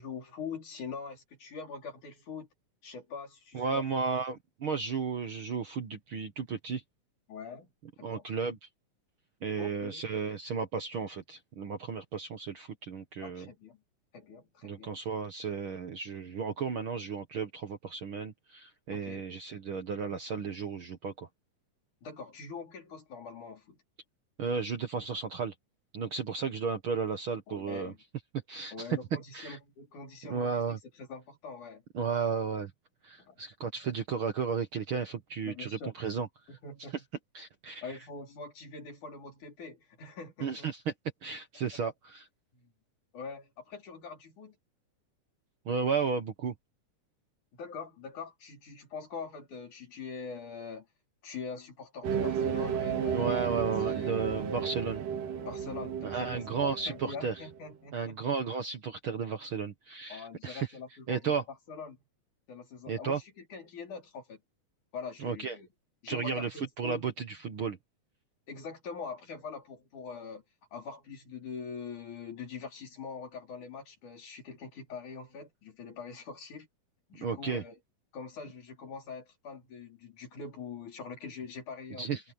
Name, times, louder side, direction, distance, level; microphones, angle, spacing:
voice 1, 0.0-2.5 2.8-3.8 7.3-7.7 8.0-8.3 9.6-10.0 13.2-13.8 14.1-14.9 18.9-19.2 22.0-23.8 27.5-28.0 28.7-31.8 32.2-32.3 33.2-33.4 35.5-35.9 36.5-37.0 37.8-40.7 41.7-41.8 42.5-42.7 43.1-44.6 47.5-50.9 51.2-54.2 55.4-58.2 60.1-62.0 62.5-64.4 64.9-65.7 66.0-67.1 68.5-70.4 70.7-76.7 77.1-77.8 78.1-82.1, left 5 dB, 70° left, 5.6 m, -43 dB
voice 2, 3.5-6.8 8.0-8.6 9.4-13.5 14.6-21.3 24.4-25.5 25.9-27.9 28.5-28.9 29.3-29.6 30.3-30.8 31.9-32.7 33.0-36.3 37.3-37.8 40.4-40.9 41.2-42.3 45.6-46.5 53.1-55.0 56.0-57.3 57.9-60.7 61.1-61.4 62.9-63.2 65.2-65.6 66.1-66.5 66.8-67.8 77.2-77.6 82.0-82.2, right 5 dB, 55° right, 1.7 m, -33 dB
sound 1, 52.0-57.6, right 7 dB, 85° right, 3.9 m, -33 dB
omnidirectional pair, 3.7 m